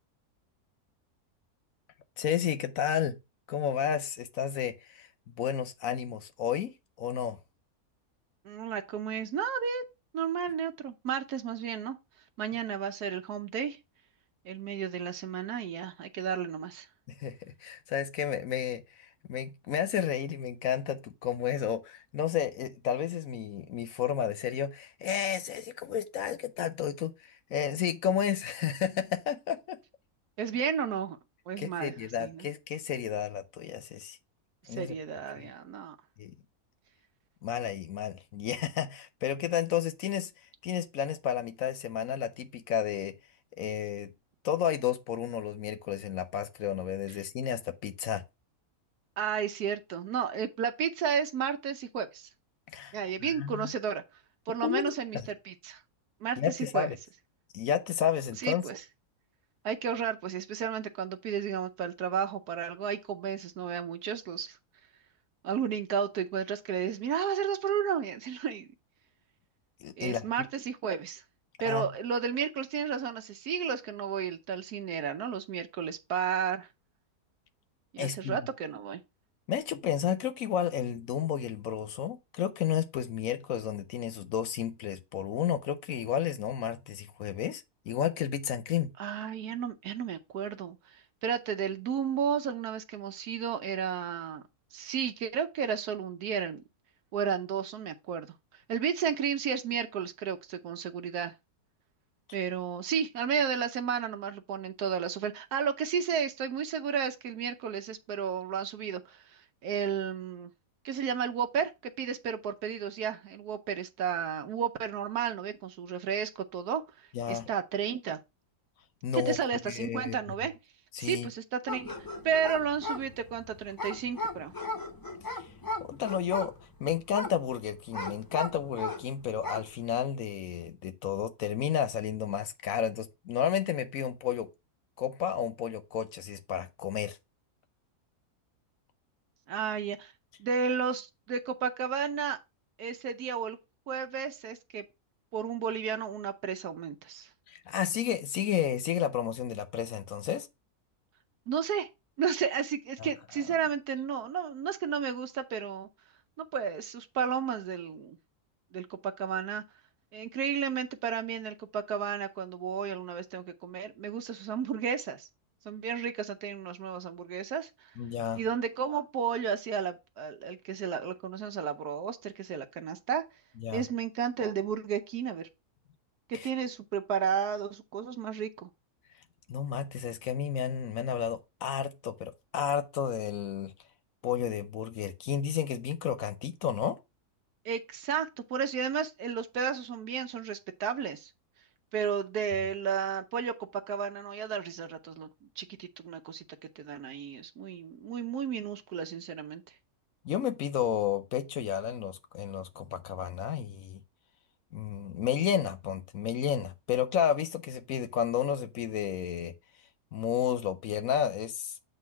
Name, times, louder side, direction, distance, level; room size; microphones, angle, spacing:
voice 1, 2.2-3.2 3.5-6.7 7.0-7.4 17.1-29.8 31.6-34.2 34.7-34.9 35.4-35.5 36.2-36.3 37.4-40.3 40.6-43.1 43.6-44.1 44.4-48.2 52.7-53.7 54.6-55.2 56.4-57.0 57.5-58.6 69.8-70.3 71.6-71.9 78.0-78.4 79.5-88.9 117.1-117.5 119.0-119.4 119.6-120.2 120.9-121.3 125.4-125.5 125.8-126.5 126.8-134.5 135.0-137.2 147.5-150.5 153.0-153.1 168.0-168.4 173.6-173.8 176.3-176.5 179.5-183.7 184.2-187.0 200.2-204.0 204.7-209.5 210.1-211.7, left 9 dB, 70° left, 1.1 m, -31 dB
voice 2, 8.4-9.8 10.1-12.0 12.4-13.8 14.4-16.9 30.4-31.2 31.5-32.5 34.7-36.0 49.2-52.3 52.9-54.0 54.5-55.2 55.4-55.8 56.2-56.9 58.4-58.8 59.6-64.6 65.4-68.7 70.0-71.2 71.6-76.7 77.9-79.0 89.0-90.8 91.2-94.4 94.7-96.6 97.1-98.3 98.7-101.3 102.3-109.2 109.6-110.5 110.8-116.8 117.3-118.2 119.1-120.5 121.0-121.9 122.2-124.5 139.5-140.1 140.4-142.4 142.8-143.6 143.9-144.8 145.3-147.3 151.5-151.9 152.2-155.9 156.4-158.2 158.7-159.6 160.1-165.3 165.6-167.7 168.4-173.3 173.7-175.5 176.3-178.7 187.6-191.3 191.9-196.4 196.8-199.6, right 7 dB, 90° right, 1.3 m, -32 dB
sound 1, 121.7-129.1 129.3-129.8, left 2 dB, 20° left, 0.6 m, -37 dB
8.0 x 2.8 x 5.5 m
omnidirectional pair, 1.6 m